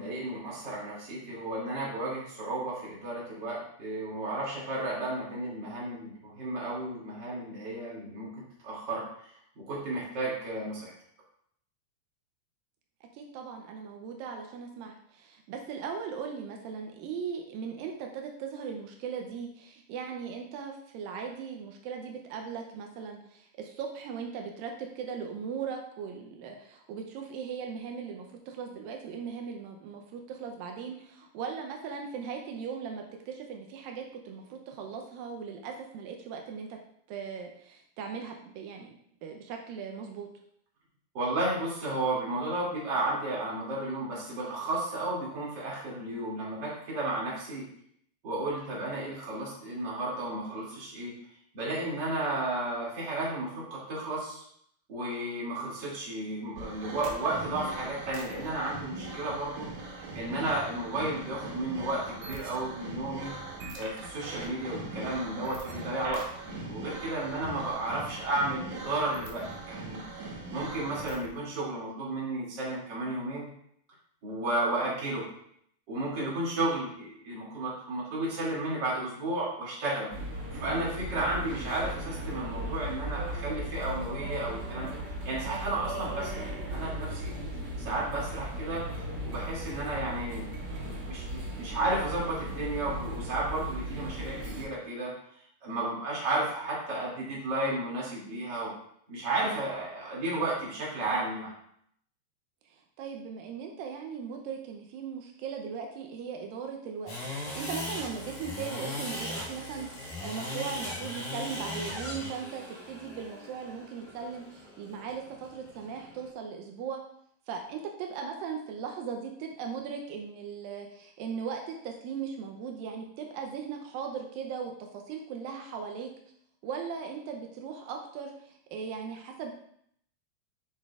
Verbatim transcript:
مضايقني ومأثّر على نفسيتي هو إن أنا باواجه صعوبة في إدارة الوقت، آه، وما باعرفش أفرّق بقى ما بين المهام المهمة أوي والمهام اللي هي اللي ممكن تتأخّر، وكنت محتاج آه، نصيحتك. أكيد طبعًا أنا موجودة علشان أسمعك، بس الأول قُل لي مثلًا إيه من إمتى ابتدت تظهر المشكلة دي؟ يعني أنت في العادي المشكلة دي بتقابلك مثلًا الصبح وأنت بترتّب كده لأمورك وال وبتشوف إيه هي المهام اللي المفروض تخلص دلوقتي وإيه المهام الم المفروض تخلص بعدين، والّا مثلًا في نهاية اليوم لمّا بتكتشف إن في حاجات كنت المفروض تخلّصها وللأسف ما لقيتش وقت إن أنت ت تعملها ب يعني ب بشكل مضبوط؟ والله بُص، هو الموضوع دوّة بيبقى عندي على مدار اليوم، بس بالأخص أوي بيكون في آخر اليوم، لمّا باجي كده مع نفسي وأقول طَب أنا إيه خلّصت إيه النهارده وما خلّصتش إيه، بالاقي إن أنا في حاجات المفروض كانت تخلص وما خلصتش، م و ووقتي ضاع في حاجات تانية، لإن أنا عندي مشكلة برضه إن أنا الموبايل بياخد منّي وقت كبير أوي من يومي آآ في السوشيال ميديا والكلام من دوّة، فبيضيّع وقتي، وغير كده إن أنا ما باعرفش أعمل إدارة للوقت، يعني ممكن مثلًا يكون شغل مطلوب منّي يتسلّم كمان يومين و وأأجّله. وممكن يكون شغل آآ مك مط مطلوب يتسلّم منّي بعد أسبوع واشتغله، فأنا الفكرة عندي مش عارف أسستم الموضوع إن أنا أخلّي فيه أولوية أو الكلام ده، يعني ساعات أنا أصلًا باسرح، يعني أنا بنفسي ساعات باسرح كده وباحس إن أنا يعني مش مش عارف أضبّط الدنيا، و وساعات برضه بتيجي لي مشاريع كبيرة كده ما بابقاش عارف حتى أدّي deadline مناسب ليها، ومش عارف أ أدير وقتي بشكل عام يعني. طيب بما إن أنت يعني مُدرك إن في مشكلة دلوقتي هي إدارة الوقت، أنت مثلًا لمّا ادّيت مثال وقُلت إن بيبقى في مثلًا آآ مشروع المفروض يتسلّم بعد يومين، فأنت تبتدي بالمشروع اللي ممكن يتسلّم اللي معاه لسه فترة سماح توصل لأسبوع، فأنت بتبقى مثلًا في اللحظة دي بتبقى مُدرك إن ال إن وقت التسليم مش موجود، يعني بتبقى ذهنك حاضر كده والتفاصيل كلّها حواليك، والّا أنت بتروح أكتر آآ يعني حسب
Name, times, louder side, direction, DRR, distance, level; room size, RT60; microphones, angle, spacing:
voice 1, 0.0-8.3 8.6-9.3 9.7-10.9 41.1-47.6 48.2-51.1 51.5-54.4 54.9-63.3 63.7-73.5 74.2-75.2 75.9-80.1 80.5-85.0 85.2-87.3 87.8-88.8 89.2-90.5 90.8-95.1 95.6-98.7 99.1-101.5, right 2 dB, 35° right, -6 dB, 2.7 m, -33 dB
voice 2, 13.1-36.8 37.1-40.3 66.6-67.0 83.8-84.0 102.7-117.0 117.5-124.7 125.1-126.1 126.6-129.5, right 6 dB, 85° right, 2 dB, 2.4 m, -38 dB
sound 1, 56.5-71.3, right 2 dB, 70° right, 2.4 m, -41 dB
sound 2, 80.1-94.6, right 1 dB, 50° right, 1.9 m, -37 dB
sound 3, 107.1-116.3, left 1 dB, 60° left, 2.8 m, -39 dB
8.3 x 6.6 x 2.4 m, 0.69 s
omnidirectional pair, 4.0 m